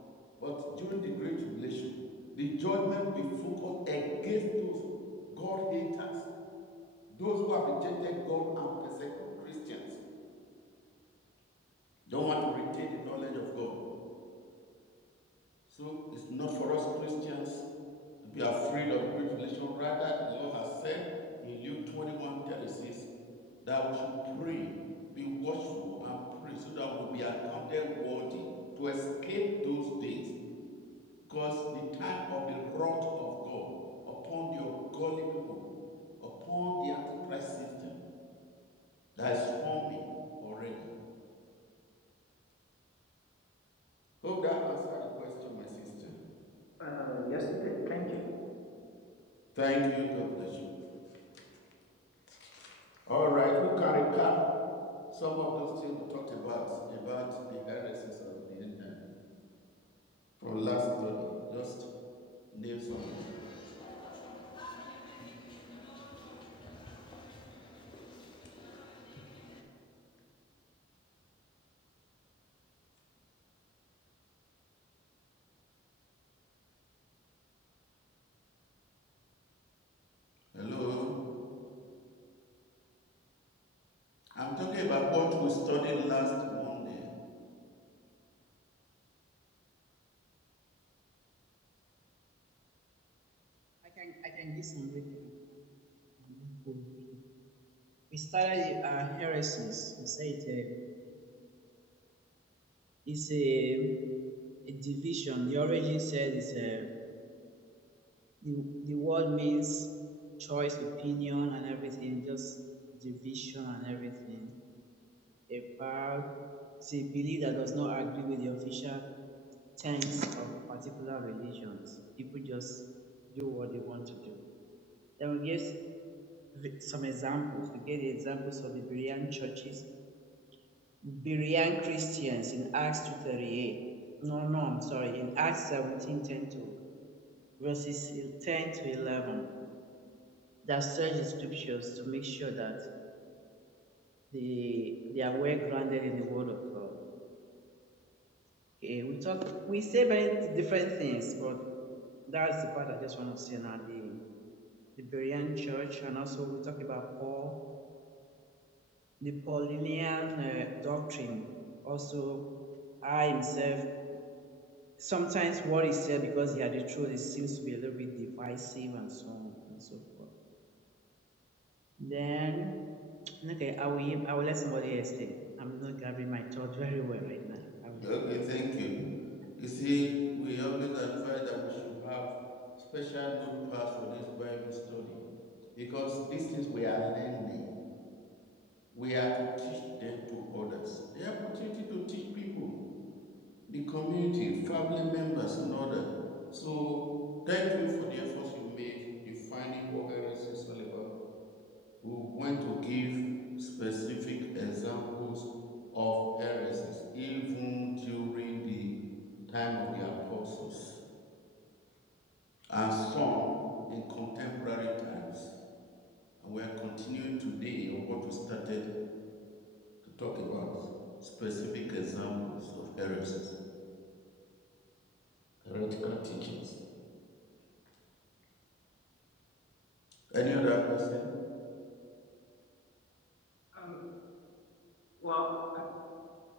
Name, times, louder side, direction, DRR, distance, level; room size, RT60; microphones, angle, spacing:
voice 1, 0.4-1.9 2.4-4.8 5.4-6.1 7.1-9.8 12.1-13.7 15.8-17.6 18.2-21.0 21.4-22.9 23.6-24.7 25.1-28.4 28.8-30.2 31.3-33.7 34.1-35.6 36.2-37.9 39.2-40.0 40.4-40.8 44.2-46.1 49.5-50.7 52.4-52.7 53.1-54.3 55.1-56.6 56.9-57.9 58.2-58.9 60.4-61.2 61.5-61.7 62.5-63.3 80.5-81.1 84.3-87.0 178.0-178.9 179.6-182.2 182.9-185.1 185.8-187.6 188.9-192.7 193.7-196.0 196.5-197.0 197.5-199.0 199.2-201.1 202.0-203.2 203.6-205.4 205.9-208.9 209.5-210.9 212.7-213.5 213.9-215.5 216.4-218.8 220.2-220.6 221.4-223.5 225.6-226.7 230.3-231.3, left 1 dB, 65° left, -1 dB, 1.4 m, -35 dB
voice 2, 46.8-48.2 233.7-234.0 235.2-235.8, left 1 dB, 80° left, 0 dB, 1.2 m, -35 dB
sound 1, 62.9-69.6, left 1 dB, 25° left, 0.6 m, -49 dB
voice 3, 94.0-95.0 96.2-96.9 98.1-100.7 103.1-103.9 104.7-106.9 108.4-109.9 110.4-112.6 113.0-114.5 115.5-116.3 116.8-119.0 119.8-122.8 123.3-124.4 125.2-125.7 126.5-129.8 131.0-133.8 134.2-136.7 137.6-139.5 140.6-142.7 144.3-147.0 148.8-151.6 152.3-154.2 155.0-157.5 159.2-161.5 161.8-162.4 163.0-163.8 165.0-170.3 172.0-172.7 173.4-178.0 179.0-179.3, right 2 dB, 40° right, 8 dB, 0.4 m, -35 dB
11.0 x 4.5 x 3.7 m, 2.4 s
head